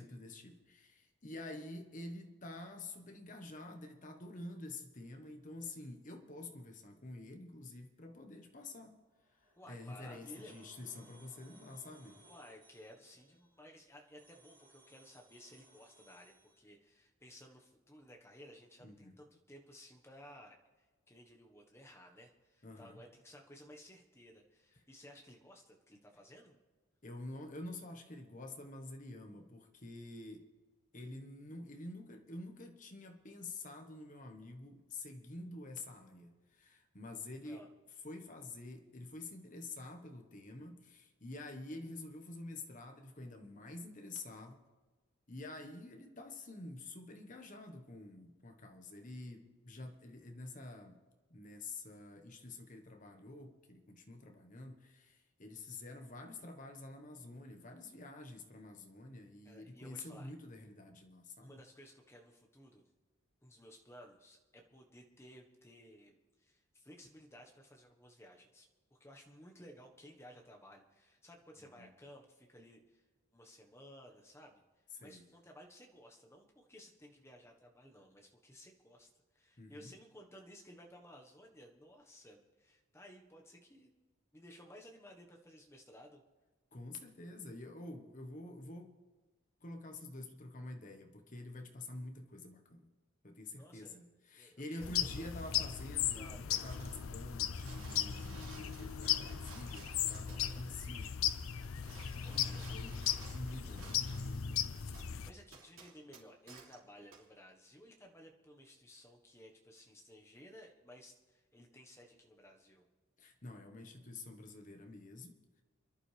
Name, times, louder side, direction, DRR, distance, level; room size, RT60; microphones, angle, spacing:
voice 1, 0.0-9.0 9.7-12.2 18.8-19.2 22.6-23.0 27.0-30.4 30.9-37.6 38.0-44.6 45.3-51.0 51.3-61.6 71.8-71.9 75.0-75.2 79.6-79.9 86.7-88.9 89.6-92.9 93.2-101.3 102.7-103.0 103.3-104.7 113.2-115.6, left 2 dB, 35° left, 5 dB, 1.3 m, -48 dB
sound 1, 9.1-16.6, right 1 dB, 30° right, 5.7 m, -65 dB
voice 2, 9.6-10.5 12.2-26.6 37.4-37.7 59.4-60.3 61.4-62.8 63.4-73.0 73.3-74.6 75.0-83.9 84.3-86.2 93.5-94.0 94.3-95.3 96.1-96.4 102.2-102.8 105.2-112.9, equal, 10° left, 1 dB, 1.4 m, -57 dB
Evening Birds Cardinal short, 94.8-105.3, left 9 dB, 80° left, 0.6 m, -37 dB
sound 2, 96.5-97.0 97.4-100.7 101.5-104.4 104.9-105.1 105.5-106.8 107.1-107.2, right 5 dB, 75° right, 3.1 m, -56 dB
29.0 x 11.0 x 3.5 m, 1.3 s
head